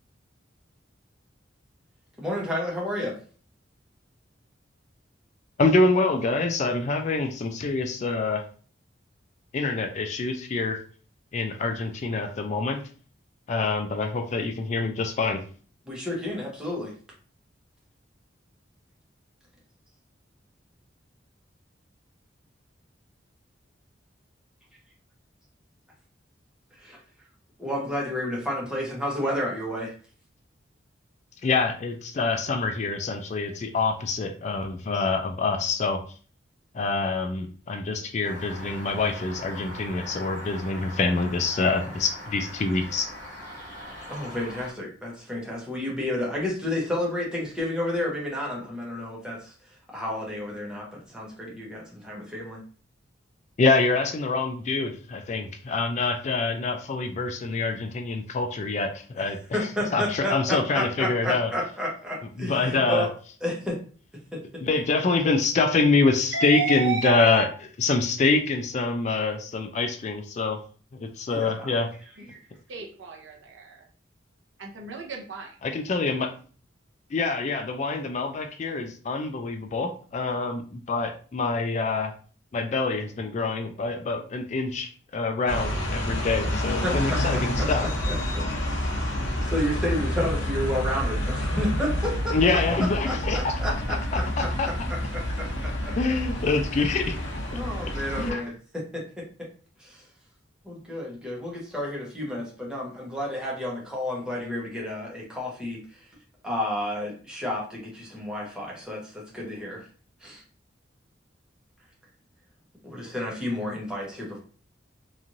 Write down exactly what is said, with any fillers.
Good morning, Tyler. How are you? I'm doing well, guys. I'm having some serious uh, internet issues here in Argentina at the moment, um, but I hope that you can hear me just fine. We sure can, absolutely. Well, I'm glad you were able to find a place. And how's the weather out your way? Yeah, it's uh, summer here essentially. It's the opposite of uh, of us. So um, I'm just here visiting. My wife is Argentinian, so we're visiting her family this uh, this these two weeks. Oh, fantastic. That's fantastic. Will you be able to, I guess, do they celebrate Thanksgiving over there? Or maybe not. I'm, I don't know if that's a holiday over there or not, but it sounds great. You got some time with family. Yeah, you're asking the wrong dude, I think. I'm not uh, not fully versed in the Argentinian culture yet. I, I'm, tr- I'm still trying to figure it out. But uh, they've definitely been stuffing me with steak and uh, some steak and some uh, some ice cream. So it's, uh, yeah. Steak while you're there. And some really good wine. I can tell you, my, yeah, yeah, the wine, the Malbec here is unbelievable. Um, but my... Uh, My belly has been growing by about an inch uh, round every day, so it's been exciting stuff. So you're saving your toes, so you're well-rounded. Yeah, exactly. That's great. Oh, man, oh, man. Well, good, good. We'll get started here in a few minutes, but no, I'm, I'm glad to have you on the call. I'm glad you were able to get a, a coffee uh, shop to get you some Wi-Fi, so that's that's good to hear. We'll just send a few more invites here.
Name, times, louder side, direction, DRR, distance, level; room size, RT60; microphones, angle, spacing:
voice 1, 2.2-3.2 15.9-16.9 26.8-27.0 27.6-29.9 44.1-49.5 49.9-52.6 59.5-63.1 63.4-63.8 64.3-64.4 71.3-71.7 86.8-87.7 88.1-88.4 88.7-92.3 93.0-94.5 95.1-95.9 97.5-99.0 99.8-100.0 100.6-106.0 106.4-109.8 110.2-110.4 112.8-114.4, left 1 dB, 5° right, -4 dB, 0.8 m, -31 dB
voice 2, 5.6-8.4 9.5-10.8 11.3-12.8 13.5-15.4 31.4-36.0 36.7-43.1 53.6-61.5 62.4-63.1 64.6-67.5 67.8-70.6 70.9-71.9 75.6-76.3 77.1-82.1 82.5-87.8 92.3-93.6 94.1-94.7 96.0-97.2 98.2-98.4, left 3 dB, 35° left, 6 dB, 0.3 m, -26 dB
sound 1, 38.2-44.7, equal, 40° right, 1.2 m, -41 dB
voice 3, 66.3-67.5 72.2-72.4 72.7-73.8 74.6-75.6, right 5 dB, 75° right, 1 dB, 0.7 m, -32 dB
sound 2, 85.5-98.3, equal, 80° left, 0.7 m, -28 dB
3.0 x 2.4 x 2.6 m, 0.41 s
head